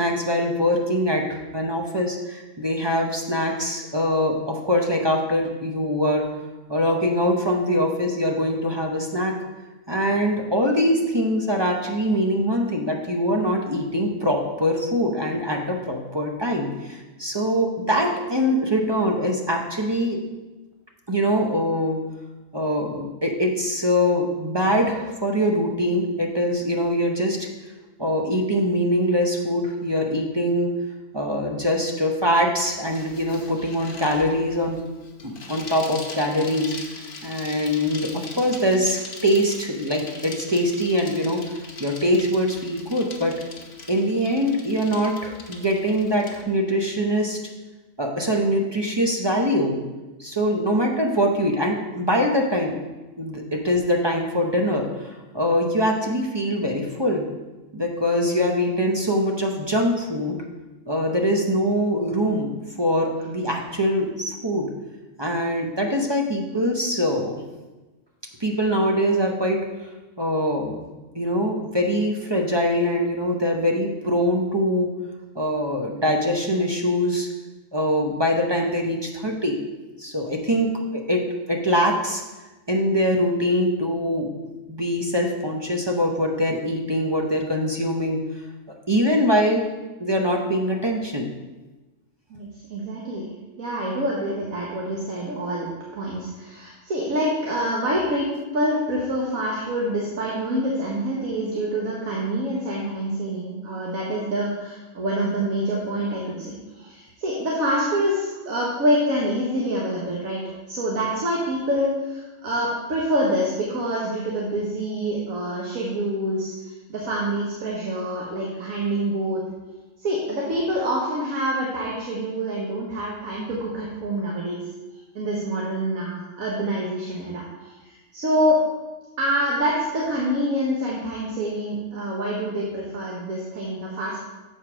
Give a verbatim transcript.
snacks while working at an office. They have snacks, uh, of course, like after you are logging out from the office, you're going to have a snack. And all these things are actually meaning one thing, that you are not eating proper food and at a proper time. So, that in return is actually, you know, uh, uh, it- it's uh, bad for your routine. It is, you know, you're just uh, eating meaningless food, you're eating uh, just uh, fats, and you know, putting on calories on on top of calories. And of course there's taste, like it's tasty, and you know, your taste buds feel good, but in the end you're not getting that nutritionist uh, sorry nutritious value. So no matter what you eat, and by the time it is the time for dinner, uh, you actually feel very full because you have eaten so much of junk food. Uh, there is no room for the actual food, and that is why people so people nowadays are quite uh, you know, very fragile, and you know, they're very prone to uh, digestion issues uh, by the time they reach thirty. So I think it it lacks in their routine to be self conscious about what they're eating, what they're consuming, even while they're not paying attention. Yes, exactly. Yeah, I do agree with that, what you said, all points. See, like uh, why people prefer fast food despite knowing it's unhealthy is due to the convenience and time saving. Uh, that is the one of the major point I could say. See, the fast food is uh, quick and easily available, right? So that's why people uh, prefer this because due to the busy uh, schedules, the family's pressure, like handling both. See, the people often have a tight schedule and don't have time to cook at home nowadays in this modern uh, urbanization era. So uh, that's the convenience and time saving. Uh, why do they prefer this thing, the fast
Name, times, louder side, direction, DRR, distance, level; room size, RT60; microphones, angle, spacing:
voice 1, 0.0-6.3 6.7-9.3 9.9-20.2 21.1-22.0 22.5-27.5 28.0-30.7 31.1-34.8 35.2-43.3 43.9-47.4 48.0-49.8 50.2-52.8 53.2-57.2 57.7-60.4 60.9-64.7 65.2-67.4 68.4-69.6 70.2-70.9 71.1-74.9 75.3-77.3 77.7-79.6 80.0-81.2 81.5-82.2 82.7-84.3 84.7-88.2 88.9-89.7 90.0-91.3, equal, 25° right, 1 dB, 0.6 m, -23 dB
Bicycle, 32.8-46.4, left 3 dB, 45° left, 1.1 m, -41 dB
voice 2, 92.3-93.2 93.6-116.5 116.9-119.4 120.0-124.6 125.2-128.6 129.2-134.2, equal, 80° right, -3 dB, 1.6 m, -26 dB
7.2 x 4.8 x 6.0 m, 1.1 s
omnidirectional pair, 1.4 m